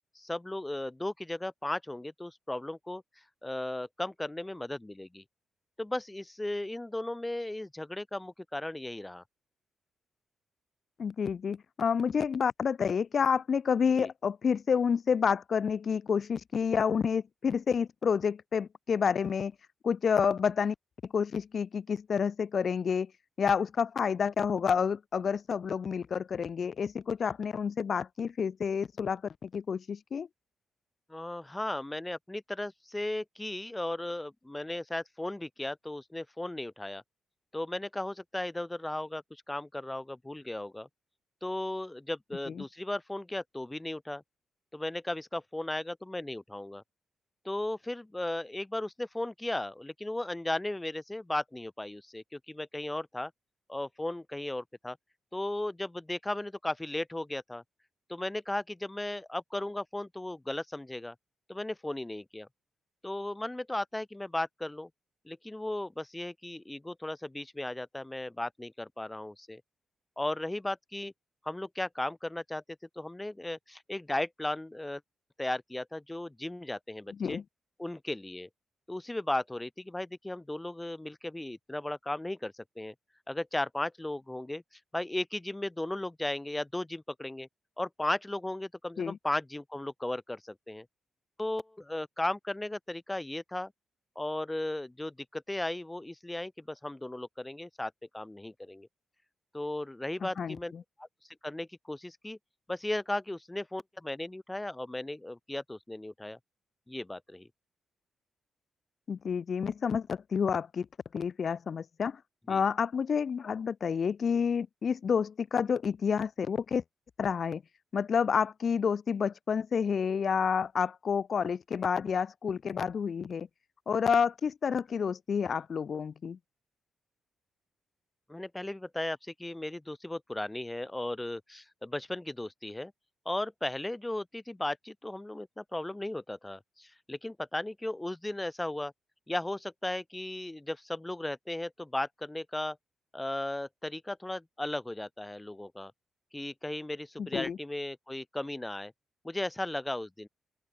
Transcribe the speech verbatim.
सब लोग अ, दो की जगह पाँच होंगे तो उस प्रॉब्लम को अ, कम करने में मदद मिलेगी। तो बस इस इन दोनों में इस झगड़े का मुख्य कारण यही रहा। जी, जी। अ, मुझे एक बात बताइए, क्या आपने कभी जी। अ, फिर से उनसे बात करने की कोशिश की या उन्हें फिर से इस प्रोजेक्ट पे के बारे में कुछ अ, बताने की कोशिश की कि किस तरह से करेंगे या उसका फ़ायदा क्या होगा अ, अगर सब लोग मिलकर करेंगे? ऐसी कुछ आपने उनसे बात की, फिर से सुलह करने की कोशिश की? अ, हाँ, मैंने अपनी तरफ से की और मैंने शायद फ़ोन भी किया तो उसने फ़ोन नहीं उठाया। तो मैंने कहा हो सकता है इधर-उधर रहा होगा, कुछ काम कर रहा होगा, भूल गया होगा। तो जब अ, जी। दूसरी बार फ़ोन किया तो भी नहीं उठा। तो मैंने कहा अब इसका फ़ोन आएगा तो मैं नहीं उठाऊँगा। तो फिर अ, एक बार उसने फ़ोन किया, लेकिन वो अनजाने में मेरे से बात नहीं हो पाई उससे क्योंकि मैं कहीं और था और फ़ोन कहीं और पे था। तो जब देखा मैंने तो काफ़ी लेट हो गया था। तो मैंने कहा कि जब मैं अब करूँगा फ़ोन तो वो गलत समझेगा, तो मैंने फ़ोन ही नहीं किया। तो मन में तो आता है कि मैं बात कर लूँ, लेकिन वो बस ये है कि ईगो थोड़ा-सा बीच में आ जाता है, मैं बात नहीं कर पा रहा हूँ उससे। और रही बात कि हम लोग क्या काम करना चाहते थे, तो हमने अ, एक डाइट प्लान अ, तैयार किया था जो जिम जाते हैं जी। बच्चे, उनके लिए। तो उसी में बात हो रही थी कि भाई देखिए हम दो लोग मिलके अभी इतना बड़ा काम नहीं कर सकते हैं। अगर चार पाँच लोग होंगे, भाई एक ही जिम में दोनों लोग जाएँगे या दो जिम पकड़ेंगे और पाँच लोग होंगे तो कम से कम जी। पाँच जिम को हम लोग कवर कर सकते हैं। अ, काम करने का तरीका ये था और जो दिक्कतें आई वो इसलिए आई कि बस हम दोनों लोग करेंगे, साथ में काम नहीं करेंगे। तो रही बात हाँ कि मैंने जी। बात उससे करने की कोशिश की, बस ये कहा कि उसने फ़ोन किया मैंने नहीं उठाया और मैंने अ, किया तो उसने नहीं उठाया, ये बात रही। जी, जी, मैं समझ सकती हूँ आपकी तकलीफ़ या समस्या। अ, जी। आप मुझे एक बात बताइए कि इस दोस्ती का जो इतिहास है, वो कैसा रहा है? मतलब आपकी दोस्ती बचपन से है या आपको कॉलेज के बाद या स्कूल के बाद हुई है? और अ, किस तरह की दोस्ती है आप लोगों की? मैंने पहले भी बताया आपसे कि मेरी दोस्ती बहुत पुरानी है और बचपन की दोस्ती है और पहले जो होती थी बातचीत तो हम लोग में इतना प्रॉब्लम नहीं होता था। लेकिन पता नहीं क्यों उस दिन ऐसा हुआ या हो सकता है कि जब सब लोग रहते हैं तो बात करने का अ, तरीका थोड़ा अलग हो जाता है लोगों का, कि कहीं मेरी जी। सुपीरियॉरिटी में कोई कमी ना आए। मुझे ऐसा लगा उस दिन।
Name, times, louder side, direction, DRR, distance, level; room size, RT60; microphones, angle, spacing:
voice 1, 0.0-3.0 3.4-5.2 5.8-9.2 14.0-14.1 31.1-37.0 37.5-40.9 41.4-44.2 44.7-46.8 47.4-53.3 53.7-55.0 55.3-57.6 58.1-61.1 61.5-62.5 63.0-64.9 65.2-69.6 70.2-71.1 71.4-72.6 73.0-75.0 75.4-77.4 77.8-78.5 78.9-82.9 83.3-84.6 84.9-87.5 87.8-90.9 91.4-93.7 94.2-98.9 99.5-100.7 101.0-101.1 101.4-102.4 102.7-106.4 106.9-107.5 112.5-112.6 128.3-132.9 133.2-138.9 139.3-142.8 143.1-145.9 146.3-148.9 149.2-150.3, left 1 dB, 15° left, 4.5 m, -36 dB
voice 2, 11.0-19.5 19.8-20.7 21.1-23.1 23.4-30.3 42.6-42.7 77.2-77.4 89.0-89.2 100.4-100.6 109.1-110.9 111.1-112.2 112.5-116.8 117.2-117.6 117.9-123.5 123.9-126.4 147.3-147.6, left 6 dB, 60° left, 2.8 m, -29 dB
open air
cardioid pair, 60°, 0 cm